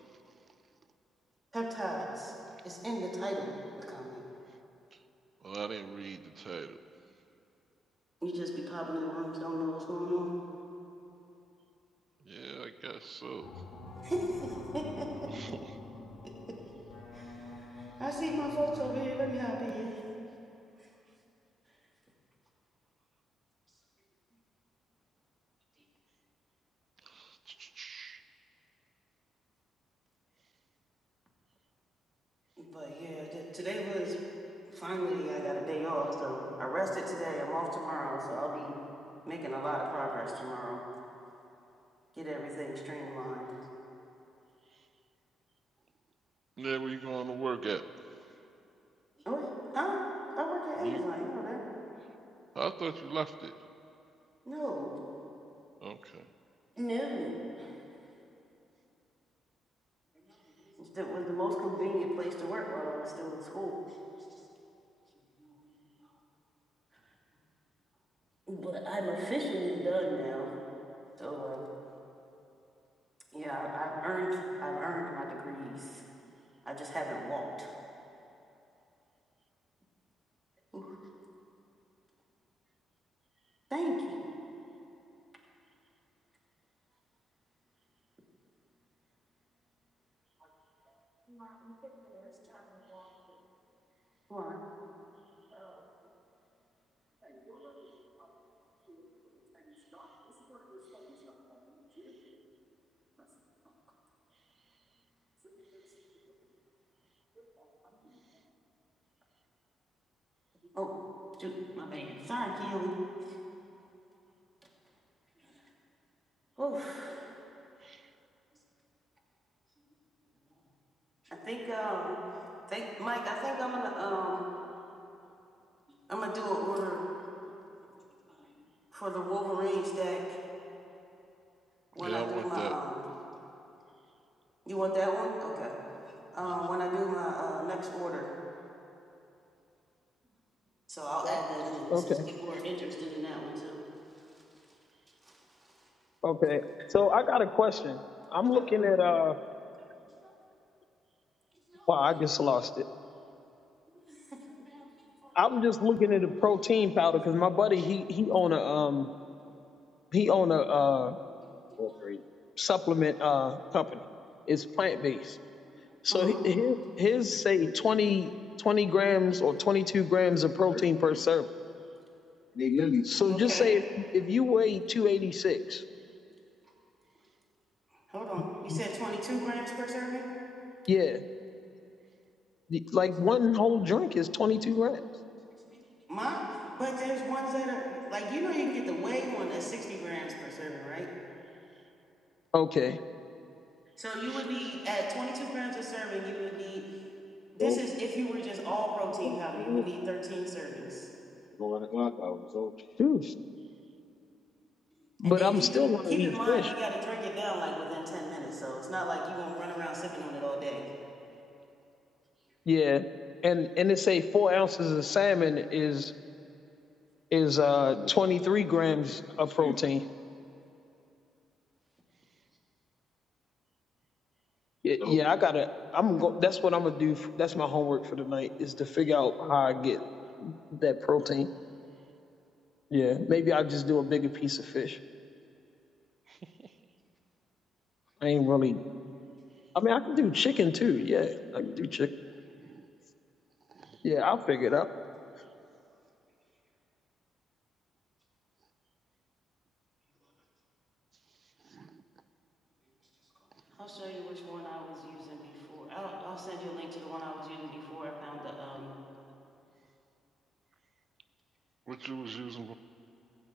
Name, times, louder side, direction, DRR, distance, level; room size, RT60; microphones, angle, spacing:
voice 1, 1.5-2.4 2.6-3.5 3.8-4.2 8.2-10.3 14.0-15.3 16.5-16.6 17.1-20.0 32.6-34.2 34.7-38.8 39.3-40.8 42.2-43.6 46.6-46.7 49.3-50.0 50.4-51.6 54.5-54.9 56.8-57.7 60.6-64.0 65.4-65.7 68.5-70.5 71.2-71.6 73.3-76.0 76.7-77.7 80.7-81.0 83.7-84.2 91.3-93.1 94.3-94.6 95.5-95.8 97.2-97.9 98.2-98.3 98.9-99.0 99.5-100.1 100.5-101.3 102.0-102.1 105.4-105.5 107.3-107.6 108.0-108.1 110.7-110.9 111.4-112.9 113.3-113.4 116.6-117.3 121.2-122.2 122.7-124.5 126.1-127.0 128.3-128.5 128.9-130.4 131.9-133.0 134.7-135.7 136.3-138.3 140.9-143.8 145.3-145.4 148.5-148.6 150.2-150.3 151.7-151.9 154.0-154.8 155.2-155.3 161.9-162.0 165.6-165.8 166.1-166.4 173.3-173.7 178.1-180.3 185.7-185.8 186.1-191.1 194.0-196.8 197.5-201.1 205.2-210.9 253.8-258.9, right 1 dB, 15° right, -2 dB, 2.7 m, -36 dB
voice 2, 5.4-6.8 12.3-13.5 15.3-15.5 27.1-28.2 46.6-47.8 50.8-51.0 52.6-53.5 55.8-56.3 117.8-118.0 132.0-132.7 157.8-157.9 194.3-194.4 236.3-236.7 242.6-242.8 243.7-244.0 251.7-252.0 261.9-262.7, right 5 dB, 45° right, 12 dB, 0.5 m, -39 dB
sound 1, 13.4-19.3, left 2 dB, 80° left, 2.0 m, -47 dB
voice 3, 141.9-142.2 146.2-146.6 146.9-148.0 148.3-149.3 151.9-152.9 155.4-159.1 160.1-161.2 161.8-162.2 162.6-164.0 164.5-165.4 166.0-168.3 168.6-171.5 172.6-173.8 174.1-175.8 178.7-178.8 180.9-181.2 182.7-185.0 192.5-193.0 197.6-197.8 199.2-199.8 201.6-202.7 203.0-203.3 205.2-206.7 212.7-213.1 213.4-216.1 217.3-220.0 224.8-225.7 225.9-230.0 230.4-231.5 232.9-235.0 238.2-238.8 239.7-242.1 244.0-244.9, left 6 dB, 50° left, 15 dB, 0.4 m, -27 dB
15.5 x 7.6 x 7.9 m, 2.8 s
cardioid pair, 90°, 0 cm